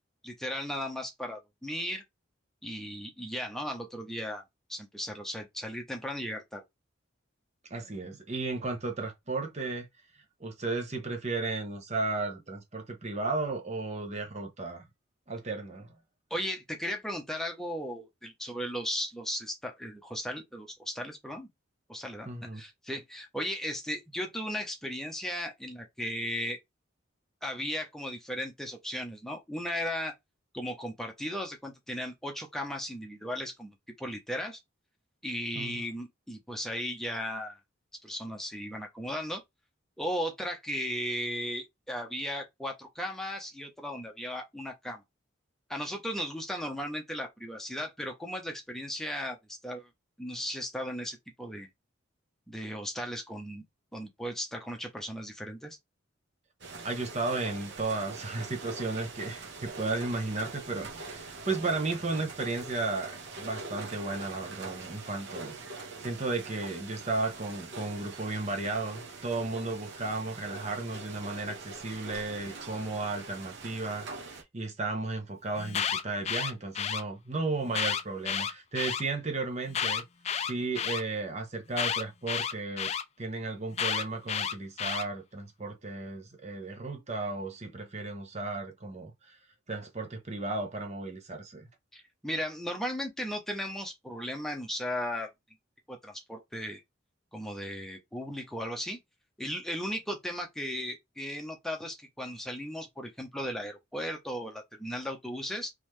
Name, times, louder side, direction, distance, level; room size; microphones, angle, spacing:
voice 1, 0.2-2.0 2.6-4.4 4.7-6.6 16.3-21.5 21.9-26.6 27.4-30.1 30.5-34.6 35.2-37.6 38.0-39.4 40.0-45.0 45.7-49.9 50.2-51.7 52.5-53.6 53.9-55.8 91.9-95.3 95.9-96.8 97.3-99.0 99.4-105.7, equal, ahead, 0.8 m, -36 dB
voice 2, 7.7-9.9 10.4-14.8 15.3-16.0 22.3-22.6 35.5-35.8 56.8-80.0 80.4-82.9 83.2-89.4 89.7-91.7, right 3 dB, 30° right, 0.8 m, -34 dB
sound 1, 56.6-74.4, right 3 dB, 55° right, 1.1 m, -43 dB
Alarm, 75.6-77.0 77.7-79.0 79.7-81.0 81.8-83.0 83.8-85.0, left 7 dB, 30° left, 0.3 m, -31 dB
3.8 x 3.1 x 3.2 m
head